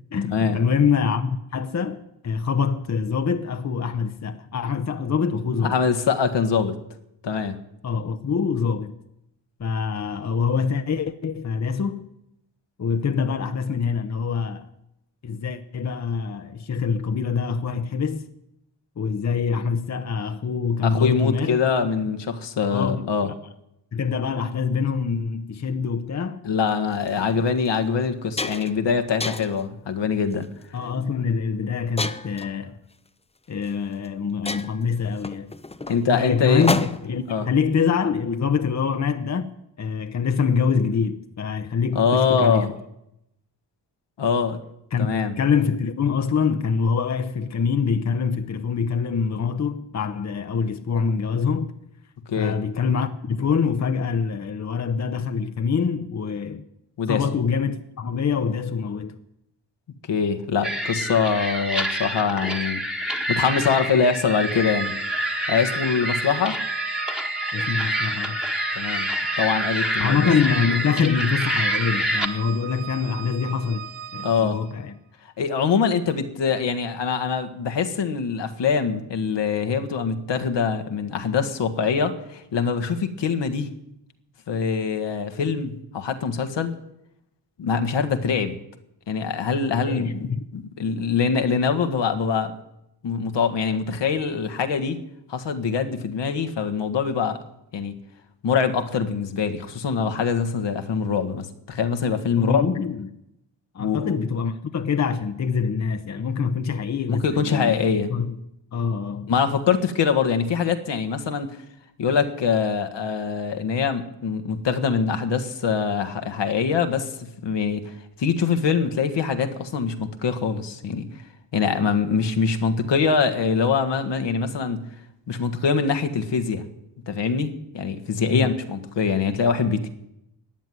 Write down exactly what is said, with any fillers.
تمام. فالمهم حادثه، خبط ظابط اخو احمد السقا، احمد السقا ظابط واخوه ظابط. احمد السقا كان ظابط. تمام. اه واخوه ظابط. ف وهو سايق فداسه. وبتبدا بقى الاحداث من هنا، ان هو ازاي بقى الشيخ القبيله ده اخوه هيتحبس، وازاي احمد السقا اخوه كان اخوه برضه يموت مات. كده من شخص. اه اه. بتبدا بقى الاحداث بينهم تشد وبتاع. لا أنا عجباني عجباني القصة، يعني البداية بتاعتها حلوة، عجباني جدا. اه اصلا البدايه كانت آه، آه، محمسه قوي يعني. انت انت وكمان ايه؟ اللي اه يخليك تزعل الضابط اللي هو مات ده، آه، كان لسه متجوز جديد، فهيخليك تشفق عليه شويه. اه اه. كان تمام. بيتكلم في التليفون اصلا، كان وهو واقف في الكمين بيكلم في التليفون، بيكلم مراته بعد اول اسبوع من جوازهم. اوكي. فبيتكلم معاه في التليفون، وفجأة ال- الولد ده دخل الكمين وداسه. وخبطه جامد في العربية وداسه وموته. اوكي. لا قصة بصراحة يعني متحمس اعرف ايه اللي هيحصل بعد كده يعني. آه، اسمه المصلحة. اسمه اسمه تمام. طبعا قريت عامة الاسم. متاخد من قصة حقيقية، يعني هو بيقول لك فعلا الأحداث دي حصلت في الواقع اه. يعني. إيه، عموما انت بت يعني انا انا بحس ان الافلام اللي هي بتبقى متاخده من احداث واقعيه، لما بشوف الكلمه دي في فيلم او حتى مسلسل، ما- مش عارف بترعب. يعني هل هل لان لان أنا ببقى ببقى متوقع، يعني متخيل الحاجه دي حصلت بجد في دماغي، فالموضوع بيبقى يعني مرعب اكتر بالنسبه لي، خصوصا لو حاجه زي مثلا زي الافلام الرعب. مثلا تخيل مثلا يبقى فيلم هو رعب ممكن، أعتقد بتبقى محطوطة كده عشان تجذب الناس، يعني ممكن ما تكونش حقيقي وممكن بس يكونش ال... حقيقيه. اه آه. ما انا فكرت في كده برضه، يعني في حاجات يعني مثلا يقول لك آه، آه، ان هي م- متاخده من احداث آه، ح- حقيقيه، بس م- تيجي تشوف الفيلم تلاقي فيه حاجات اصلا مش منطقيه خالص يعني. يعني ما- مش مش منطقيه، آه، اللي هو ما- ما- يعني مثلا مش منطقيه من ناحيه الفيزياء. انت فاهمني؟ يعني فيزيائيا مش منطقيه، يعني هتلاقي واحد بيت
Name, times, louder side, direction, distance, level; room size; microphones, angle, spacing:
voice 1, 0.1-2.0 2.2-5.8 7.8-8.9 9.6-12.1 12.8-14.7 15.2-18.3 19.0-21.7 22.7-23.1 23.9-26.4 27.8-27.9 30.7-32.8 33.5-35.5 36.1-39.5 39.8-42.7 44.9-45.1 45.4-51.7 52.4-56.6 57.1-59.2 67.5-68.4 70.0-73.9 74.1-74.9 89.7-90.4 102.4-103.1 103.7-107.7 108.1-108.3 108.7-109.3 128.3-128.5, left 6 dB, 40° left, 0.9 m, -25 dB
voice 2, 5.6-6.7 7.2-7.6 20.8-23.3 26.4-30.5 35.9-36.7 37.3-37.5 41.9-42.7 44.2-44.6 45.0-45.3 52.3-52.6 57.0-57.2 60.1-62.8 63.1-64.9 65.5-66.6 68.7-69.1 69.4-70.3 74.2-74.6 75.4-83.7 84.5-86.7 87.6-88.6 89.1-90.3 90.5-92.5 93.0-95.0 95.3-97.4 97.7-97.9 98.4-102.6 103.8-104.2 107.1-108.1 109.3-111.6 112.0-117.9 118.2-121.1 121.5-124.8 125.3-126.6 127.1-129.9, left 6 dB, 70° left, 1.6 m, -23 dB
sound 1, 26.9-27.1 27.7-27.8 28.1-28.8 29.2-29.7 30.3-30.6 32.0-32.5 33.6-33.7 34.1-34.2 34.5-37.2, left 3 dB, 15° left, 0.7 m, -29 dB
sound 2, 60.6-72.3, equal, ahead, 1.5 m, -27 dB
Organ, 64.4-74.8, right 9 dB, 85° right, 1.2 m, -38 dB
14.5 x 9.3 x 9.4 m
cardioid pair, 100°, 44 cm